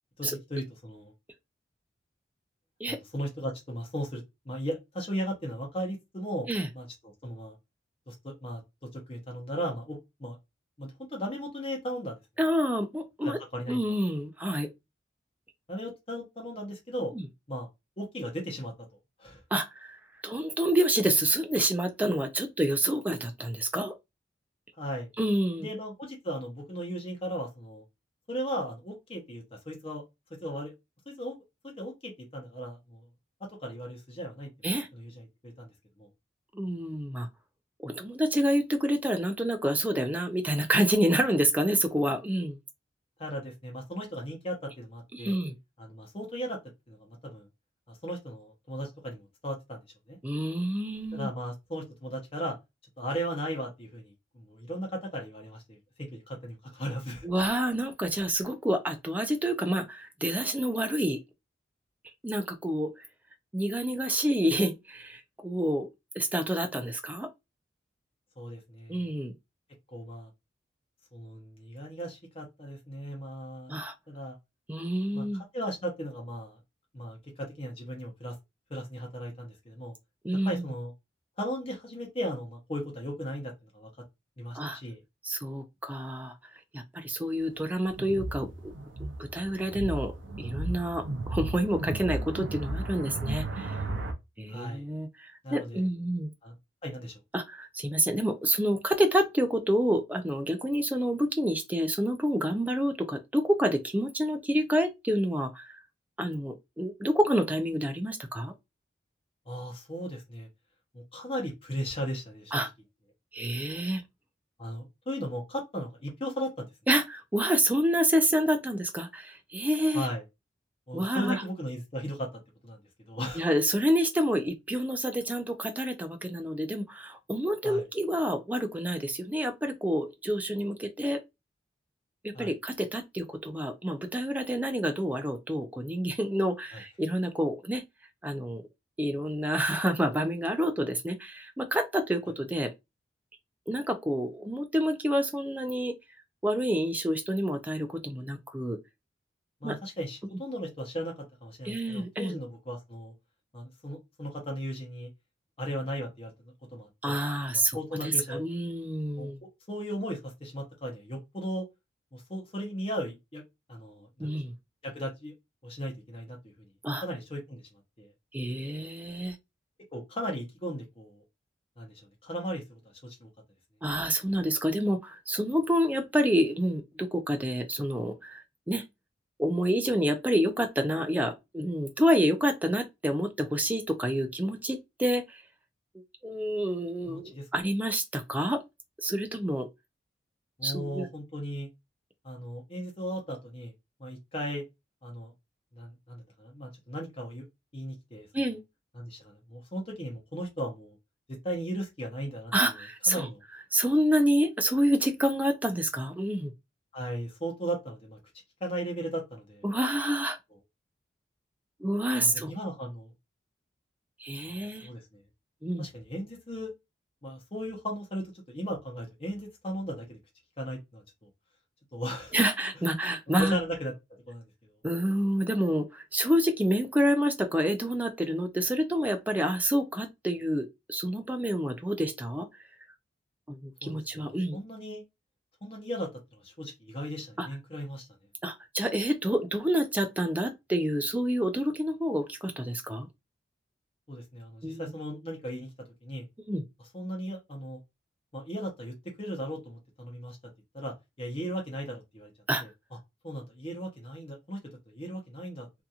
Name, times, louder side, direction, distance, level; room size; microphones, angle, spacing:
voice 1, 0.2-1.1 2.9-6.5 6.7-7.6 8.1-8.6 8.9-10.4 10.8-12.2 13.2-13.8 15.7-17.1 17.5-17.7 18.0-18.7 19.2-19.4 24.8-25.1 25.6-27.8 28.3-30.0 30.4-30.7 31.1-31.3 31.8-33.1 33.4-35.7 36.0-36.1 43.2-45.4 45.8-46.6 46.9-47.5 47.9-49.8 50.1-50.2 51.1-52.6 53.0-57.3 68.4-69.1 69.9-70.3 71.1-73.7 74.1-74.4 75.1-76.6 76.9-78.3 78.7-79.9 80.4-80.9 81.4-83.9 84.4-85.0 94.5-94.9 95.4-95.9 96.4-96.6 96.8-97.2 109.5-110.5 110.9-112.7 114.6-116.7 119.9-120.2 120.9-122.8 123.1-123.4 127.6-127.9 132.3-132.5 136.7-136.8 149.6-151.1 151.4-153.1 153.5-155.1 155.6-156.3 156.7-157.2 157.5-158.4 159.2-161.7 162.1-163.4 163.7-164.4 164.8-165.3 165.6-166.4 167.0-167.6 168.0-168.1 169.9-171.2 171.8-173.3 187.1-187.5 190.6-191.7 192.2-193.7 194.0-194.6 195.0-195.3 195.7-197.4 197.7-198.3 198.9-200.9 201.4-202.8 203.1-203.4 206.9-208.2 208.6-209.6 212.1-213.1 214.5-215.2 215.8-216.7 217.2-220.2 220.6-221.0 221.9-222.4 223.3-223.9 224.3-224.7 233.8-235.0 235.6-238.1 244.1-245.7 246.0-246.2 246.9-247.8 248.3-250.4 250.7-252.3 252.6-252.7 253.2-254.6 254.9-255.7, equal, 30° left, 0.7 m, -37 dB
voice 2, 12.4-13.4 13.7-14.7 17.1-17.3 19.5-23.9 25.2-25.7 34.6-34.9 36.5-37.3 37.8-42.6 45.1-45.5 50.2-51.3 57.2-61.2 62.2-62.9 63.5-65.9 66.2-67.3 68.9-69.3 73.7-73.9 74.7-75.4 80.2-80.6 84.5-84.8 85.2-86.3 86.7-88.7 89.2-90.1 90.4-93.7 94.4-96.3 97.3-105.8 106.2-108.5 112.5-112.7 113.3-114.0 116.9-120.1 120.9-121.4 123.4-131.2 132.4-137.8 138.2-138.7 139.0-142.7 143.7-145.9 146.4-148.8 149.6-149.8 151.6-152.4 157.0-159.4 164.2-164.5 166.8-167.0 168.3-169.4 173.8-178.8 179.4-185.4 185.9-188.6 189.0-189.7 190.6-191.1 198.3-198.6 202.5-203.3 203.7-206.5 209.6-210.4 211.8-212.5 214.2-214.9 215.6-215.9 222.3-223.6 224.8-232.5 233.5-234.6 237.4-237.5 238.4-243.1 244.6-244.9 246.5-246.6 252.5-252.6, equal, 10° right, 0.4 m, -28 dB
sound 1, 88.0-94.1, right 2 dB, 85° right, 0.6 m, -34 dB
2.8 x 2.4 x 2.3 m
head